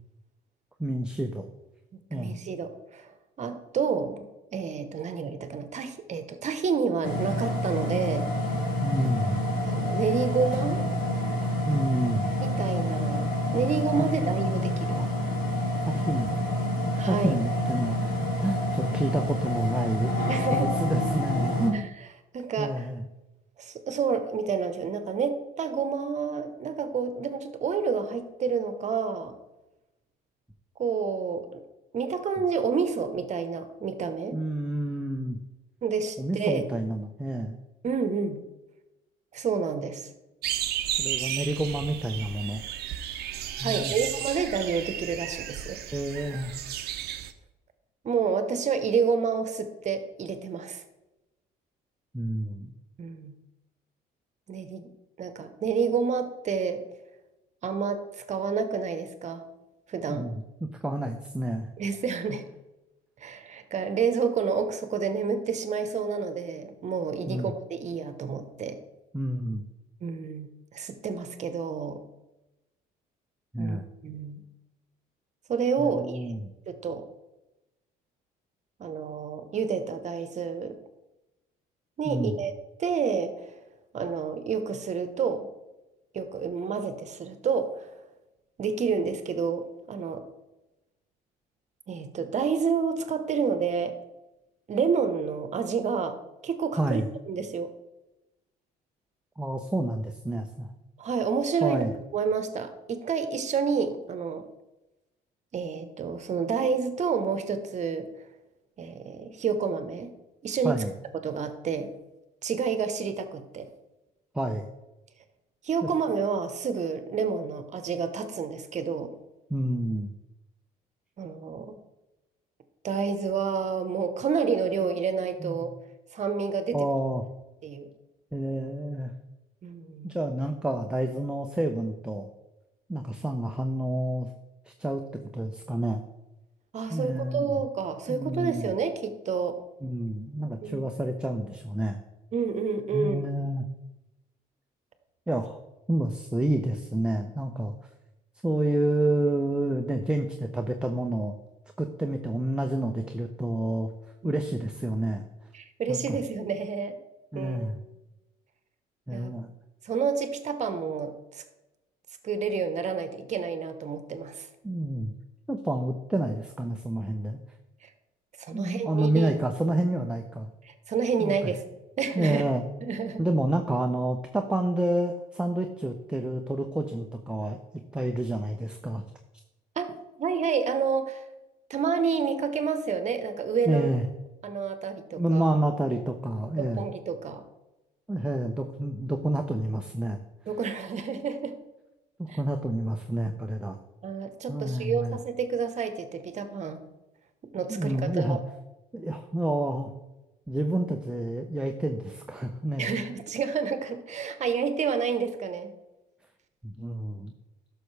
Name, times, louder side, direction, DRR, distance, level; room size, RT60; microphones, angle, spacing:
voice 1, 0.8-1.5 2.1-2.4 8.8-9.4 11.7-12.3 14.0-14.1 15.0-15.1 15.8-16.4 17.1-18.0 18.4-20.2 20.5-21.9 22.6-23.0 34.3-35.4 36.2-37.6 41.0-42.6 43.6-43.9 45.9-46.5 52.1-52.7 60.1-61.7 67.3-67.5 69.1-69.6 73.5-73.8 75.8-76.5 82.0-82.4 96.8-97.1 99.4-100.7 101.6-101.9 110.6-110.9 114.3-114.7 115.8-115.9 119.5-120.1 125.4-125.7 126.7-127.3 128.3-129.1 130.0-132.3 132.9-134.3 134.7-135.0 135.3-136.0 136.9-137.5 138.1-138.7 139.8-142.0 142.9-143.7 145.3-145.6 145.9-147.8 148.4-151.3 151.8-153.9 154.2-155.3 155.9-156.2 157.3-157.8 159.1-159.5 164.6-165.1 165.5-167.4 168.5-170.5 171.2-171.5 172.2-172.7 173.2-177.6 177.9-179.0 183.7-184.1 185.2-186.9 188.1-190.2 192.2-193.8 194.5-195.2 197.7-198.4 198.9-199.9 200.5-203.0 206.6-207.3, right 1 dB, 5° right, 4 dB, 0.6 m, -29 dB
voice 2, 2.1-3.1 3.4-4.2 4.5-8.3 9.6-10.8 12.4-15.1 17.0-17.3 20.3-20.7 21.7-21.8 22.3-22.7 23.6-29.3 30.8-31.6 31.9-34.4 35.8-36.7 37.8-38.4 39.3-40.1 43.6-45.8 48.0-50.8 53.0-53.4 54.5-54.9 55.2-56.8 57.6-59.4 59.9-60.3 61.8-62.5 63.2-68.8 70.0-72.0 73.6-73.8 74.0-74.4 75.5-76.2 76.7-77.0 78.8-80.8 82.0-82.5 82.8-83.3 83.9-85.5 86.1-87.9 88.6-90.2 91.9-93.9 94.7-96.2 96.4-97.0 97.3-97.7 101.0-101.8 102.1-104.4 105.5-108.1 108.8-110.1 110.4-110.8 111.2-111.9 112.4-113.7 115.6-119.1 121.2-121.7 122.8-125.7 126.1-126.8 127.6-127.9 129.6-130.1 136.7-139.6 140.6-140.9 142.3-143.2 154.2-154.4 155.5-157.0 157.3-157.6 159.1-159.3 159.8-161.4 162.2-164.5 167.8-167.9 168.4-169.3 170.6-171.6 172.0-172.4 172.8-173.2 179.8-179.9 180.2-181.2 181.7-183.9 184.4-185.5 186.6-187.4 190.5-191.5 192.3-192.4 194.0-196.8 197.5-198.4 202.8-205.7, right 6 dB, 45° right, 9 dB, 1.0 m, -29 dB
sound 1, 7.0-21.7, left 1 dB, 55° left, 2.8 m, -28 dB
sound 2, 40.4-47.3, right 11 dB, 70° right, 0.7 m, -33 dB
11.5 x 6.5 x 3.3 m, 0.97 s
cardioid pair, 110°, 17 cm